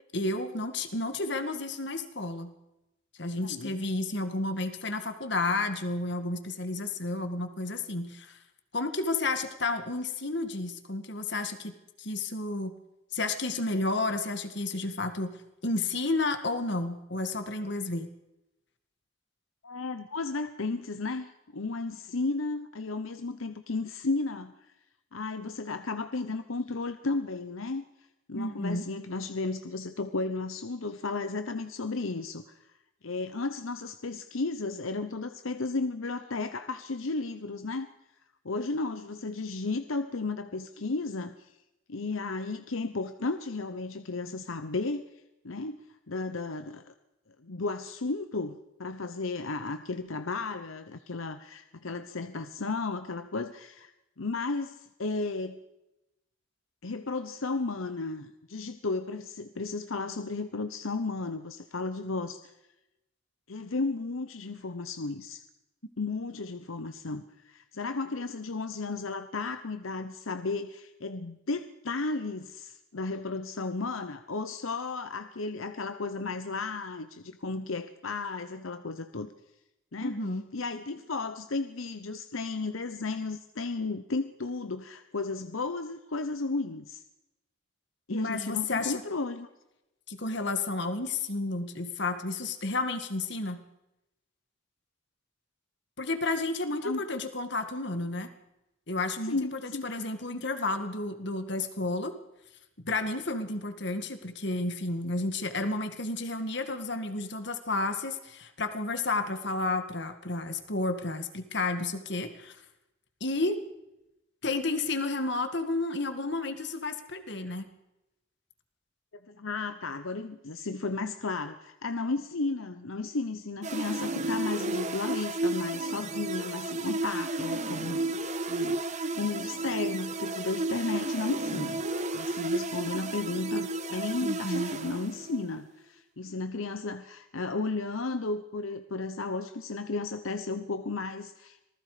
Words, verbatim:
Eu não, ti- não tivemos isso na escola. Se a gente Hum. teve isso em algum momento, foi na faculdade ou em alguma especialização, alguma coisa assim. Como que você acha que está o ensino disso? Como que você acha que, que isso. Você acha que isso melhora? Você acha que isso de fato ensina ou não? Ou é só para inglês ver? É, duas vertentes, né? Uma ensina, e ao mesmo tempo que ensina, aí você acaba perdendo o controle também, né? Numa conversinha Uhum, que nós tivemos, que você tocou aí no assunto, fala exatamente sobre isso. É, antes, nossas pesquisas eram todas feitas em biblioteca a partir de livros, né? Hoje não, hoje você digita o tema da pesquisa e aí que é importante realmente a criança saber, né, da, da- da- do assunto para fazer a- aquele trabalho, aquela, aquela dissertação, aquela coisa, mas é, reprodução humana, digitou, eu preci- preciso falar sobre reprodução humana, você fala de voz. É, vem um monte de informações, um monte de informação. Será que uma criança de onze anos ela está com idade de saber é, detalhes da reprodução humana ou só aquele, aquela coisa mais light de como que é que faz, aquela coisa toda, né? uhum, E aí tem fotos, tem vídeos, tem desenhos, tem, tem tudo, coisas boas e coisas ruins. E a Mas gente não você tem acha controle. que com relação ao ensino, de fato, isso realmente ensina? Porque para a gente é muito Então, importante o contato humano, né? Eu acho muito sim, importante, por sim. exemplo, o intervalo do, do- da escola. Para mim foi muito importante, porque, enfim, a gente era o momento que a gente reunia todos os amigos de todas as classes para conversar, para falar, para para expor, para explicar, não sei o quê. E tendo ensino remoto, algum- em algum momento isso vai se perder, né? Ah, tá. Agora assim foi mais claro. É, não ensina, não ensina, ensina a criança a ficar mais individualista, mais sozinha, mais sem contato, com, com, com o mundo externo, porque tudo é internet não ensina. Então, assim, respondendo a pergunta bem, tá, não ensina. Ensina a criança, eh, olhando por, por essa ótica, ensina a criança até ser um pouco mais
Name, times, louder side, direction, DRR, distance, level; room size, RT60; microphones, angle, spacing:
voice 1, 0.1-2.5 3.2-8.4 8.7-12.7 13.1-15.4 15.6-18.1 28.3-28.9 80.0-80.4 88.1-89.0 90.1-93.6 96.0-98.3 98.9-102.1 102.8-112.6 113.2-113.6 114.4-117.7 134.2-134.7, left 2 dB, 55° left, 8 dB, 2.0 m, -31 dB
voice 2, 3.4-3.8 19.6-24.5 25.1-27.8 28.3-32.6 33.0-37.9 38.4-41.5 41.9-45.0 45.4-45.8 46.1-46.9 47.4-53.9 54.2-55.6 56.8-62.5 63.5-65.4 66.0-79.3 79.9-80.2 80.5-87.0 88.1-89.5 96.8-97.0 99.2-99.9 119.3-128.0 128.5-131.8 132.1-141.6, left 3 dB, 80° left, 9 dB, 1.0 m, -34 dB
sound 1, 123.6-135.5, right 2 dB, 35° right, 1.2 m, -32 dB
26.5 x 19.5 x 5.1 m, 0.94 s
head